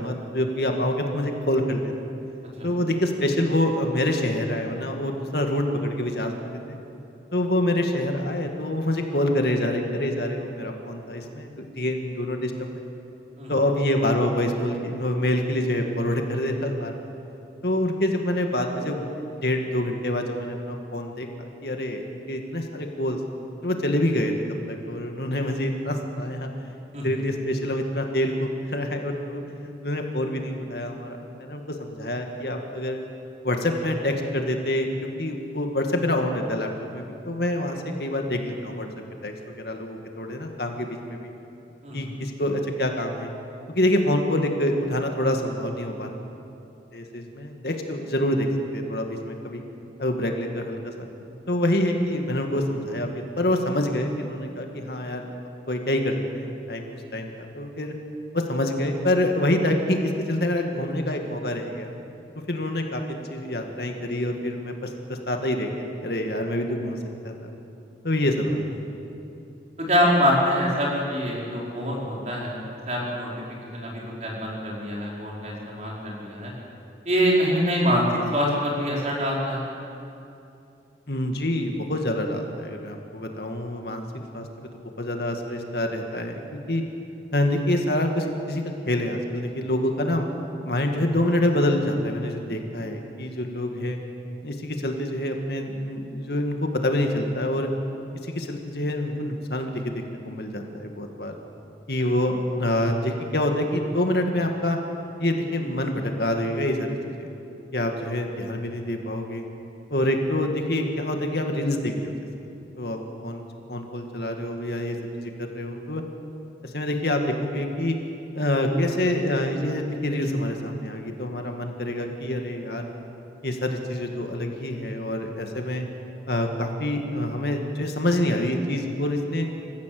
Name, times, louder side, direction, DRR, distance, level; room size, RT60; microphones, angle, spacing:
voice 1, 0.0-1.9 2.6-6.4 6.7-6.8 7.3-12.8 13.5-17.1 17.6-21.3 21.6-23.2 23.6-24.3 24.7-26.5 27.0-33.0 33.4-34.9 35.2-38.9 39.2-41.3 41.9-43.3 43.7-46.1 46.9-48.5 48.7-49.6 50.0-51.1 51.5-55.3 55.7-57.9 58.3-61.9 62.5-67.0 67.2-67.5 68.0-68.7 81.1-84.0 84.3-86.8 87.3-90.3 90.6-94.0 94.4-97.7 98.2-101.3 101.9-104.8 105.2-107.3 107.7-109.4 109.9-112.1 112.8-116.0 116.6-118.0 118.3-122.8 123.4-125.8 126.3-129.5, left 1 dB, 65° left, 3 dB, 2.1 m, -26 dB
voice 2, 69.8-72.6 72.9-73.3 73.7-76.5 77.0-78.0 78.3-79.6, equal, 40° right, -4 dB, 4.9 m, -25 dB
26.5 x 15.0 x 7.9 m, 2.7 s
head